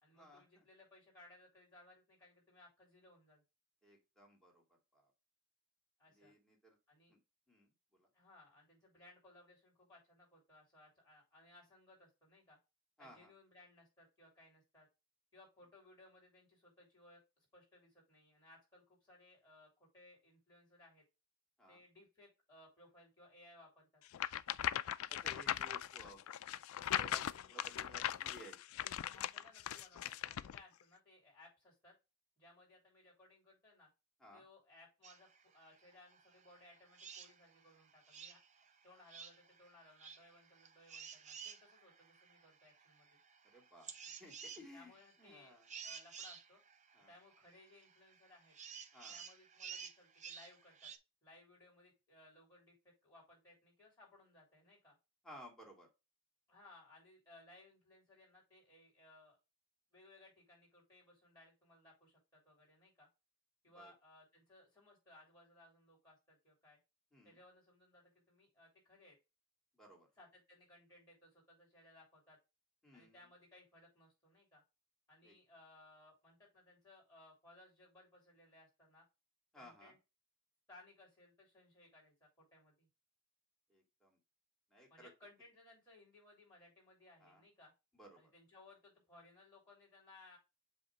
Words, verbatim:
आणि मग तुम्ही हां. जितलेले पैसे काढायला कधी जाणारच नाही कारण की तुम्ही अख्खा झिरो होऊन जाल एकदम बरोबर बाप. म्हणजे असं. यांनी तर आणि हं, हं, बोला. हां आणि त्यांचं ब्रँड कोलॅबोरेशन खूप अचानक होतं असं असं आ आणि असंगत असतं नाही का? काही हां, हां. जेन्युइन ब्रँड नसतात किंवा काही नसतात किंवा फोटो व्हिडिओमध्ये त्यांची स्वतःची ओळख स्पष्ट दिसत नाही आणि आजकाल खूप सारे अ, खोटे इन्फ्लुएन्सर आहेत. हां. ते डीपफेक अ, प्रोफाइल किंवा एआय वापरतात. कसं हे जे प्रोडक्ट हां, त्याला नकली बनवतात. त्यांचं काय असतं ना, ते ॲप्स असतात, ज्यामध्ये आता मी रेकॉर्डिंग करतोय ना, हां. तो ॲप माझा फो अ, चेहरा आणि सगळी बॉडी ऑटोमॅटिक कोडीसारखी करून टाकल. मी हा तोंड हलवलं तर ते तोंड हलवणार, डोळे बंद केले तर डोळे बंद करणार. सेम तसंच होतं जसं मी करतो ॲक्चुअलमध्ये. अरे बापरे! त्यामुळे ते हां, अ, लफडा असतो. हां, त्यामुळे खरे जे इन्फ्लुएन्सर आहेत, हां. त्यामध्ये तुम्हाला दिसेल की ते लाईव्ह करतात. लाईव्ह व्हिडिओमध्ये अ, लवकर डिफेक्ट वापरता येत नाही किंवा सापडून जात नाही का? हां, बरोबर. हां आणि अ, लाईव्ह इन्फ्लुएन्सर यांना ते ए अ, वेगवेगळ्या ठिकाणी कुठेही बसून डायरेक्ट तुम्हाला दाखवू शकतात वगैरे नाही का? किंवा बर. अ, त्यांचं समजतं आजूबाजूला अजून लोकं असतात किंवा काय. हं, त्याच्यावरनं समजून जातं की तुम्ही अ, ते खरे आहेत. बरोबर. सातत्याने कंटेंट येतो, स्वतःचा चेहरा दाखवतात आणि हं, त्यामध्ये काही फरक नसतो नाही का? आणि अ, एकदम. म्हणतात ना त्यांचं फॉलोअर्स जगभर पसरलेले असताना हां, हां. कंटेंट स्थानिक असेल तर संशय करायचा खोट्यामध्ये. एकदम. नाही म्हणजे खरंच की कंटेंट जर त्यांचं हिंदीमध्ये, मराठीमध्ये आहे, हां, नाही का? आणि बरोबर. त्यांच्यावर तर फॉरेनर लोकांनी त्यांना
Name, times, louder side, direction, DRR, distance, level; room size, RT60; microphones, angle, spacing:
voice 1, 0.0-3.4 6.0-6.3 6.9-7.1 8.1-12.6 13.0-14.9 15.3-21.0 21.7-24.0 29.1-31.9 32.4-33.9 34.3-35.3 35.5-43.2 44.7-45.5 45.8-46.6 47.1-48.6 49.1-50.9 51.2-52.7 53.0-55.0 56.5-59.4 59.9-63.1 63.6-66.8 67.2-69.2 70.2-72.4 72.9-74.6 75.1-79.0 79.6-80.0 80.7-82.9 84.9-87.7 88.1-90.4, left 2 dB, 20° left, -4 dB, 3.4 m, -63 dB
voice 2, 3.8-4.6 4.9-5.1 6.1-6.8 7.1-7.2 7.5-7.7 8.0-8.1 13.0-13.3 21.6-21.8 25.1-26.2 26.9-28.6 34.2-34.4 43.5-45.6 46.9-47.1 48.9-49.2 55.2-55.9 63.8-63.9 67.1-67.4 69.8-70.1 72.8-73.2 75.2-75.3 79.5-79.9 83.7-84.2 84.7-85.1 87.2-87.4 88.0-88.3, equal, 5° left, -2 dB, 2.2 m, -57 dB
sound 1, 24.1-30.6, left 11 dB, 70° left, 0.3 m, -39 dB
sound 2, 35.0-51.0, right 7 dB, 35° right, 0.7 m, -54 dB
7.8 x 2.9 x 4.7 m, 0.27 s
head